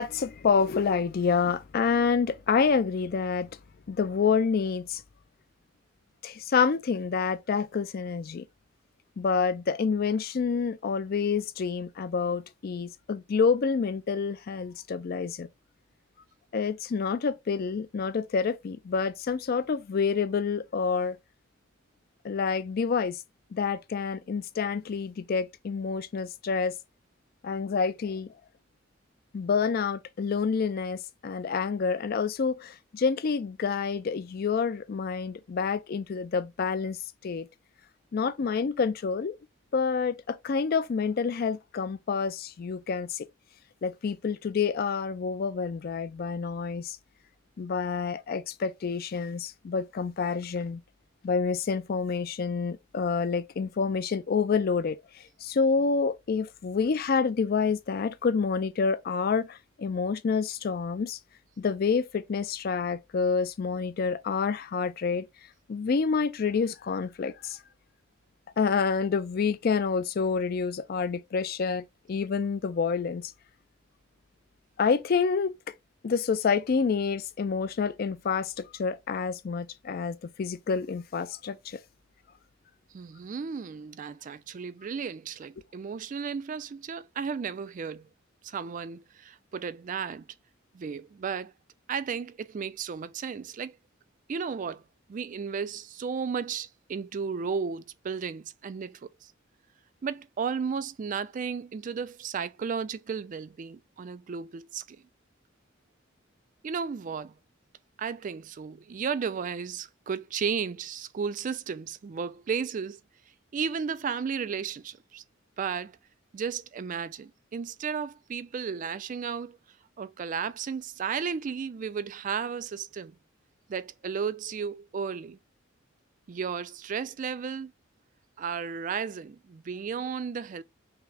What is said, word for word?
That's a powerful idea, and I agree that the world needs th- something that tackles energy. But the invention always dream about is a global mental health stabilizer. It's not a pill, not a therapy, but some sort of wearable or like device that can instantly detect emotional stress, anxiety, burnout, loneliness, and anger, and also gently guide your mind back into the, the balanced state. Not mind control, but a kind of mental health compass, you can say. Like people today are overwhelmed, right, by noise, by expectations, by comparison, by misinformation, uh, like information overloaded. So, if we had a device that could monitor our emotional storms, the way fitness trackers monitor our heart rate, we might reduce conflicts, and we can also reduce our depression, even the violence. I think the society needs emotional infrastructure as much as the physical infrastructure. Hmm, that's actually brilliant. Like emotional infrastructure, I have never heard someone put it that way, but I think it makes so much sense. Like, you know what? We invest so much into roads, buildings, and networks, but almost nothing into the psychological well being on a global scale. You know what? I think so. Your device could change school systems, workplaces, even the family relationships. But just imagine, instead of people lashing out or collapsing silently, we would have a system that alerts you early. Your stress level are rising beyond the health.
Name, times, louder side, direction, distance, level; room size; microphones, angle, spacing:
voice 1, 0.0-3.5 3.9-5.0 6.2-8.4 9.2-15.5 16.5-21.2 22.2-23.2 23.5-26.7 27.4-28.3 29.3-37.0 37.2-37.5 38.1-39.4 39.7-43.3 43.8-47.0 47.6-50.8 51.2-55.0 55.4-61.2 61.6-65.3 65.7-67.6 68.6-73.3 74.8-75.6 76.0-81.8, left 5 dB, 50° left, 0.4 m, -28 dB
voice 2, 82.9-88.1 88.4-90.3 90.7-91.5 91.9-93.7 94.3-94.8 95.1-99.3 100.0-105.0 106.6-107.3 108.0-113.0 113.5-115.2 115.6-116.0 116.3-119.6 120.0-123.2 123.7-125.4 126.3-127.7 128.4-130.6, right 6 dB, 40° right, 0.3 m, -34 dB
5.7 x 2.1 x 3.5 m
head